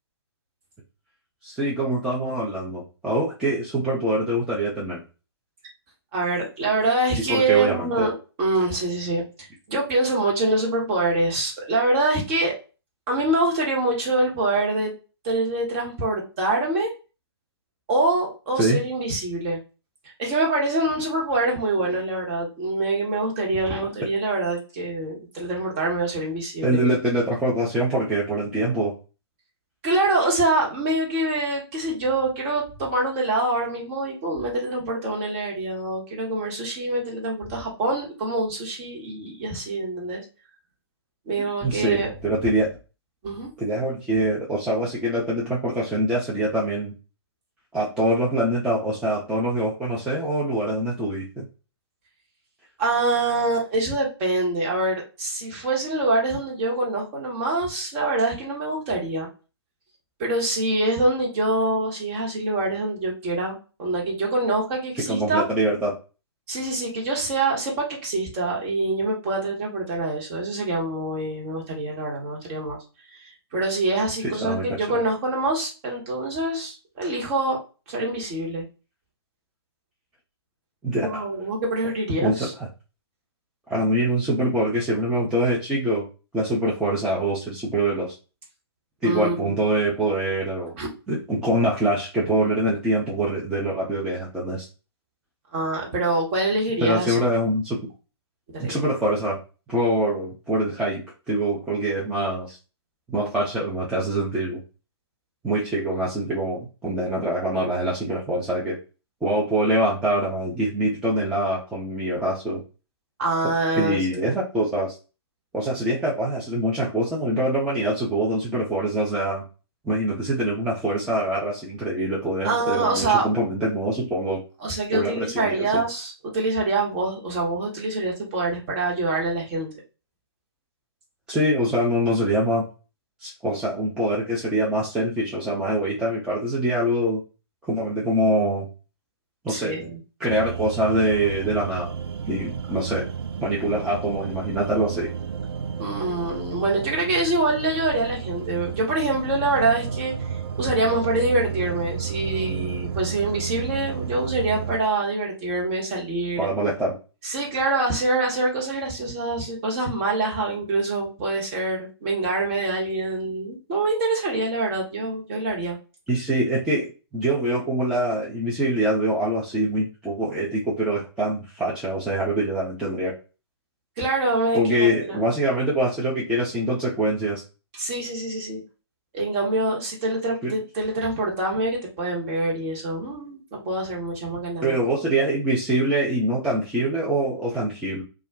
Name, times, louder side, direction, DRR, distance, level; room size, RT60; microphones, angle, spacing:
voice 1, 1.4-5.0 7.3-8.1 18.6-18.8 26.6-28.9 41.6-42.7 43.6-46.9 47.7-51.5 65.1-65.9 74.2-74.7 74.9-75.0 80.8-81.2 82.2-82.5 83.7-86.0 86.3-88.1 89.0-90.7 91.1-94.7 96.8-97.8 98.6-99.4 99.7-101.0 101.3-102.6 103.1-104.6 105.4-108.8 109.2-112.6 113.7-114.9 115.5-119.4 119.8-124.4 124.9-125.8 131.3-132.6 133.2-137.2 137.7-138.7 139.4-139.8 140.2-141.9 142.3-143.1 143.4-145.1 156.4-157.0 166.1-173.1 174.5-177.4 180.4-180.5 184.6-188.0, right 1 dB, 5° right, -6 dB, 0.5 m, -24 dB
voice 2, 6.1-12.5 13.1-14.9 15.2-16.9 17.9-19.6 20.2-26.9 29.8-40.2 41.3-42.1 43.2-43.5 52.8-59.3 60.2-65.4 66.5-72.8 73.1-77.6 77.9-78.6 81.0-82.5 89.0-89.5 90.8-90.9 95.5-97.2 98.5-98.8 113.2-114.4 122.4-123.3 124.6-129.7 139.5-140.0 145.8-156.5 157.2-165.8 174.0-175.3 177.7-178.6 179.1-184.8, right 2 dB, 30° right, -1 dB, 1.0 m, -25 dB
sound 1, 140.3-154.8, right 7 dB, 65° right, 0.4 m, -32 dB
2.3 x 2.1 x 3.4 m, 0.32 s
figure-of-eight pair, 130°, 14 cm